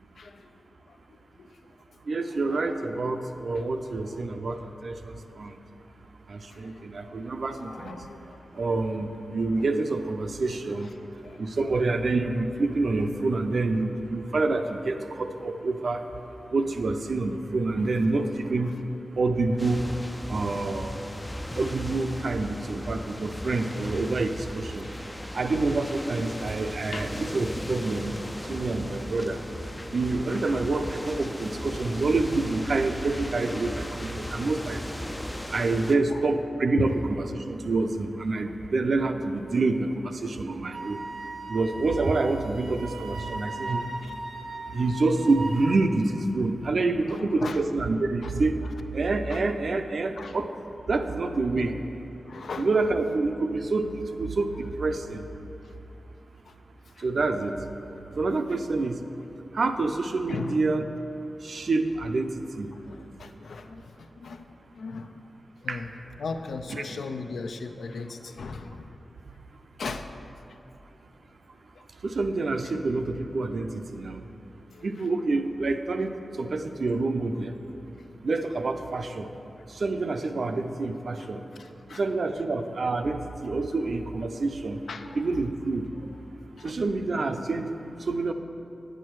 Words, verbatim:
Yes, you're right about uh, what you're saying about attention span and shrinking. I could remember sometimes um, you'll be getting some conversation with somebody and then you'll be flipping on your phone and then you, you find out that you get caught up over what you are seeing on the phone and then not giving audible, uh, audible time with your partner, with your friend or over a discussion. I think over sometimes I, I this was a problem between me and my brother. We, every time I want to come up with a discussion, we always do the carry every carry away my conversation. And most times I then stop bringing up the conversation towards him and I then learn how to deal with the conversation on my own. Because once I when I want to bring up this conversation, I say he's just so glued with his phone. And then you be talking to this person and then you say, eh, eh, eh, eh, what? That is not the way. You know that kind of thing, it could be so it could be so depressing. So that's it. So another question is how does social media shape identity? Hmm. How can social media shape identity? Social media has shaped a lot of people's identity now. People, okay, like turning some person to your role model. Let's talk about fashion. Social media has shaped our identity in fashion. Social media has shaped our our identity also in conversation, even in food. Social media has changed so many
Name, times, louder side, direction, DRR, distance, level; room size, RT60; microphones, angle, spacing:
voice 1, 0.2-0.5 0.9-1.6 2.5-2.7 6.5-7.1 7.4-8.5 11.2-11.6 21.3-21.4 24.8-25.0 26.9-27.1 35.9-36.2 36.8-36.9 43.6-43.8 44.6-44.8 47.1-47.6 48.2-48.3 49.3-49.4 50.2-50.3 51.5-51.6 52.2-52.7 56.5-56.6 57.0-57.1 60.3-60.6 62.8-64.4 64.7-65.2 65.6-65.9 66.2-68.9 69.8-70.1 74.7-74.9 81.1-81.3 81.5-82.0 84.9-85.2 86.6-86.8, left 4 dB, 80° left, 7 dB, 0.5 m, -38 dB
voice 2, 2.1-5.6 6.3-8.0 8.5-10.9 11.4-16.0 16.5-18.8 19.1-19.9 20.3-21.0 21.5-24.8 25.3-28.2 28.5-29.4 29.9-34.8 35.5-41.0 41.5-43.8 44.7-48.6 48.9-50.5 50.9-51.8 52.6-53.9 54.2-55.2 57.0-57.5 58.2-59.0 59.5-60.8 61.4-62.7 65.7-65.8 66.7-66.9 72.0-74.2 74.8-76.1 76.4-77.5 78.2-79.3 79.7-81.4 81.9-84.8 85.1-85.9 86.6-87.8 88.1-88.3, right 3 dB, 55° right, 7 dB, 0.5 m, -27 dB
sound 1, 19.6-36.0, left 1 dB, 10° left, 0.3 m, -37 dB
Wind instrument woodwind instrument, 40.7-45.9, right 3 dB, 85° right, 1.3 m, -38 dB
9.6 x 9.0 x 4.6 m, 2.8 s
wide cardioid pair, 160°, 0 cm